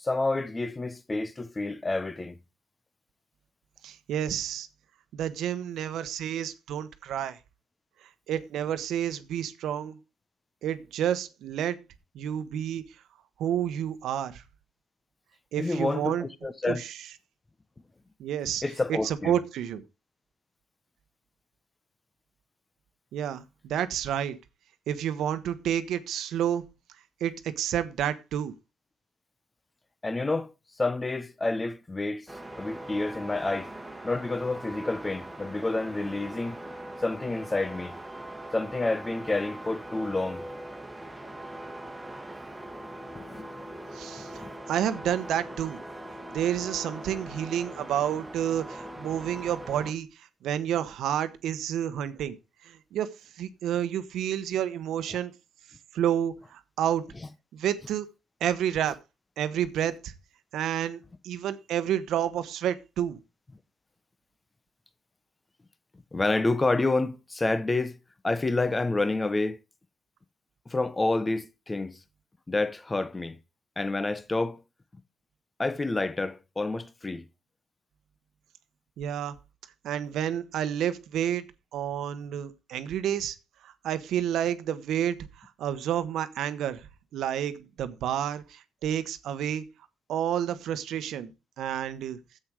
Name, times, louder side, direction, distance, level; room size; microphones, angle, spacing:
voice 1, 0.0-2.4 15.6-16.8 18.6-19.4 30.0-30.5 30.8-32.3 32.6-33.7 34.0-36.6 37.0-38.0 38.5-40.5 43.1-43.5 44.3-44.5 55.1-55.2 66.1-68.0 68.2-69.6 70.7-72.0 72.5-73.4 73.8-74.6 75.6-77.2, left 2 dB, 20° left, 0.9 m, -29 dB
voice 2, 3.8-4.7 5.1-7.4 8.3-10.0 10.6-11.8 12.1-12.8 13.4-14.4 15.5-16.2 16.7-16.9 18.2-18.6 19.0-19.8 23.1-24.4 24.9-26.6 27.2-28.5 43.9-44.3 44.7-45.8 46.3-52.4 52.6-53.1 53.4-55.3 55.9-57.0 57.5-58.1 58.4-59.0 59.4-60.1 60.5-63.2 79.0-79.3 79.8-81.4 81.7-83.3 83.6-85.2 85.6-86.8 87.1-89.6 90.1-91.3 91.6-92.2, right 10 dB, 80° right, 1.1 m, -30 dB
sound 1, 32.3-49.9, right 1 dB, 10° right, 1.7 m, -41 dB
9.9 x 7.9 x 4.8 m
cardioid pair, 90°, 0 cm